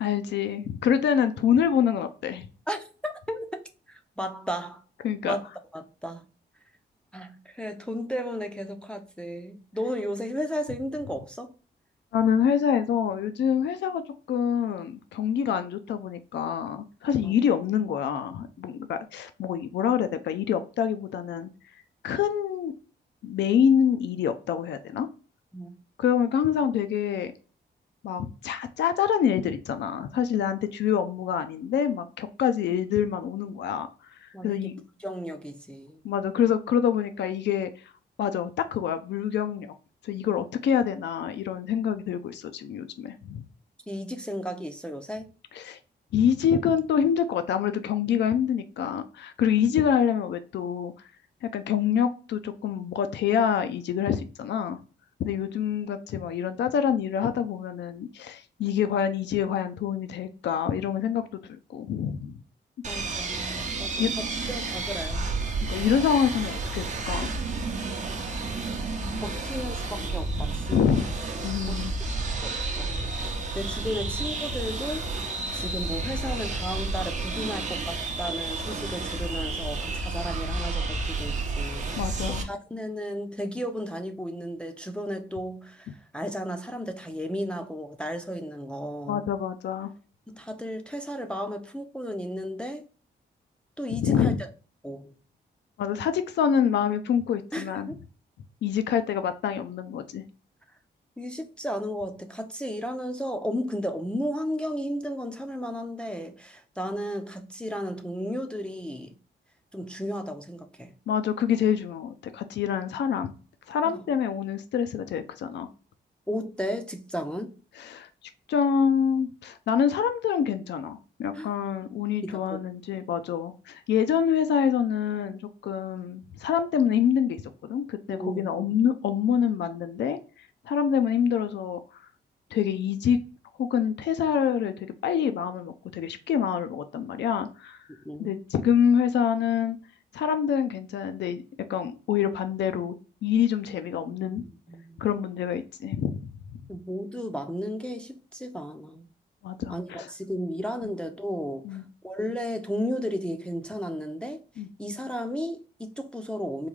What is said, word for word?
알지. 그럴 때는 돈을 보는 건 어때? 맞다. 그러니까. 맞다, 맞다. 아, 그래, 돈 때문에 계속 하지. 너는 요새 회사에서 힘든 거 없어? 나는 회사에서 요즘 회사가 조금 경기가 안 좋다 보니까 사실 어, 일이 없는 거야. 뭔가 뭐 이- 뭐라 그래야 될까? 일이 없다기보다는 큰 메인 일이 없다고 해야 되나? 어, 그러니까 항상 되게 막 짜, 짜잘한 일들 있잖아. 사실 나한테 주요 업무가 아닌데 막 격가지 일들만 오는 거야. 그래서 완전 이, 부정력이지. 맞아. 그래서 그러다 보니까 이게 맞아. 딱 그거야. 물경력. 그래서 이걸 어떻게 해야 되나 이런 생각이 들고 있어 지금 요즘에. 이직 생각이 있어, 요새? 이직은 또 힘들 것 같아. 아무래도 경기가 힘드니까. 그리고 이직을 하려면 왜 또 약간 경력도 조금 뭐가 돼야 이직을 할 수 있잖아. 근데 요즘 같이 막 이런 짜잘한 일을 하다 보면은 이게 과연 이직에 과연 도움이 될까 이런 생각도 들고. 맞아. 맞아. 이, 다 주변 다 그래. 이런 상황에서는 어떻게 될까? 버티는 수밖에 없다, 지금. 버틸 수밖에 없어. 내 주변의 친구들도 지금 뭐 회사를 다음 달에 부도날 것 같다는 소식을 들으면서 그 자잘한 일 하면서 버티고 있고, 또 맞아. 자기네는 대기업은 다니고 있는데 주변에 또 알잖아. 사람들 다 예민하고 날 서 있는 거. 맞아, 맞아. 다들 퇴사를 마음에 품고는 있는데 또 이직할 때도 있고. 맞아. 사직서는 마음에 품고 있지만 이직할 때가 마땅히 없는 거지. 이게 쉽지 않은 것 같아. 같이 일하면서, 업, 근데 업무 환경이 힘든 건 참을 만한데 나는 같이 일하는 동료들이 좀 중요하다고 생각해. 맞아. 그게 제일 중요한 것 같아. 같이 일하는 사람. 사람 어. 때문에 오는 스트레스가 제일 크잖아. 어때, 직장은? 직장, 나는 사람들은 괜찮아. 약간 운이 네가 더, 좋았는지, 맞아. 예전 회사에서는 조금 사람 때문에 힘든 게 있었거든. 그때 거기는 음, 업무, 업무는 맞는데, 사람 때문에 힘들어서 되게 이직 혹은 퇴사를 되게 빨리 마음을 먹고 되게 쉽게 마음을 먹었단 말이야. 음, 근데 지금 회사는 사람들은 괜찮은데 약간 오히려 반대로 일이 좀 재미가 없는 음. 그런 문제가 있지. 모두 맞는 게 쉽지가 않아. 맞아. 아니, 나 지금 일하는데도 음, 원래 동료들이 되게 괜찮았는데 음. 이 사람이 이쪽 부서로 오면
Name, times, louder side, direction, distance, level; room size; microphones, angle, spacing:
voice 1, 0.0-2.5 5.0-5.4 12.1-14.0 14.3-21.5 22.0-22.7 23.2-25.1 26.0-27.3 28.0-33.9 34.2-34.7 36.0-37.9 38.2-39.7 40.0-43.5 45.5-45.8 46.1-50.9 51.4-54.8 55.2-62.3 62.9-63.1 64.0-64.1 65.7-67.3 70.7-71.0 71.4-71.9 82.0-82.5 89.1-89.9 93.9-94.4 95.8-97.9 98.6-100.2 111.1-113.3 113.7-115.7 117.8-118.1 118.5-131.8 132.5-133.2 133.6-137.8 138.2-139.8 140.1-141.4 141.7-142.9 143.2-144.4 145.0-146.6 149.4-150.1 150.8-150.9 151.6-151.8 154.6-154.7, left 8 dB, 70° left, 0.4 m, -26 dB
voice 2, 2.7-3.6 3.9-4.8 5.3-5.4 5.7-6.3 7.1-11.5 17.2-17.4 25.5-25.7 34.3-36.0 43.9-45.3 62.9-65.3 69.2-70.9 71.7-71.8 72.4-72.9 73.5-82.2 82.4-89.3 90.3-92.9 93.8-94.5 94.8-95.1 97.5-98.0 101.2-109.1 109.7-110.9 113.8-114.0 116.3-117.5 121.3-121.5 122.2-122.6 128.1-128.7 138.0-138.3 144.7-145.1 146.7-149.1 149.7-154.4 154.8-156.7, equal, 5° left, 0.4 m, -34 dB
sound 1, 62.8-82.4, right 3 dB, 40° right, 0.7 m, -31 dB
3.7 x 2.3 x 3.1 m
cardioid pair, 80°, 19 cm